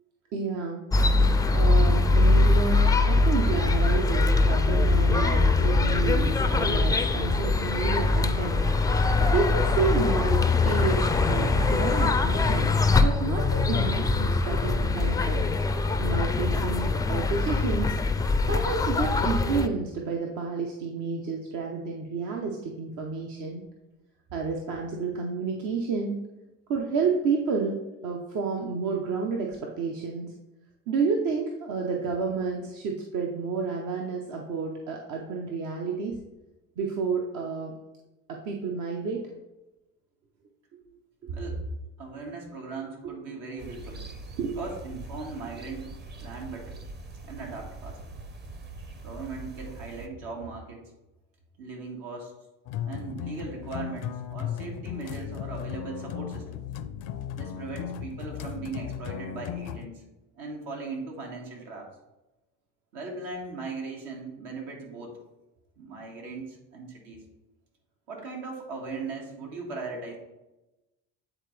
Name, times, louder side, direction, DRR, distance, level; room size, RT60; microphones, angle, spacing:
voice 1, 0.3-0.9 1.5-8.7 9.2-15.5 16.0-18.0 18.4-23.6 24.3-26.2 26.7-30.3 30.9-36.2 36.8-37.7 38.3-39.3 41.2-41.3 44.4-44.6, right 5 dB, 65° right, 0 dB, 0.9 m, -30 dB
sound 1, 0.9-19.7, left 3 dB, 10° left, 0.3 m, -22 dB
voice 2, 41.2-41.7 42.0-44.1 44.6-45.9 46.2-46.8 47.3-48.0 49.0-50.8 51.6-52.3 52.8-56.7 57.4-60.0 60.4-61.9 62.9-65.2 65.8-67.2 68.1-70.2, right 3 dB, 80° right, -1 dB, 1.9 m, -38 dB
sound 2, 43.6-50.1, right 2 dB, 30° right, 0.8 m, -42 dB
sound 3, 52.7-59.9, left 9 dB, 70° left, 0.5 m, -36 dB
8.9 x 3.9 x 3.2 m, 1.0 s
cardioid pair, 95°, 33 cm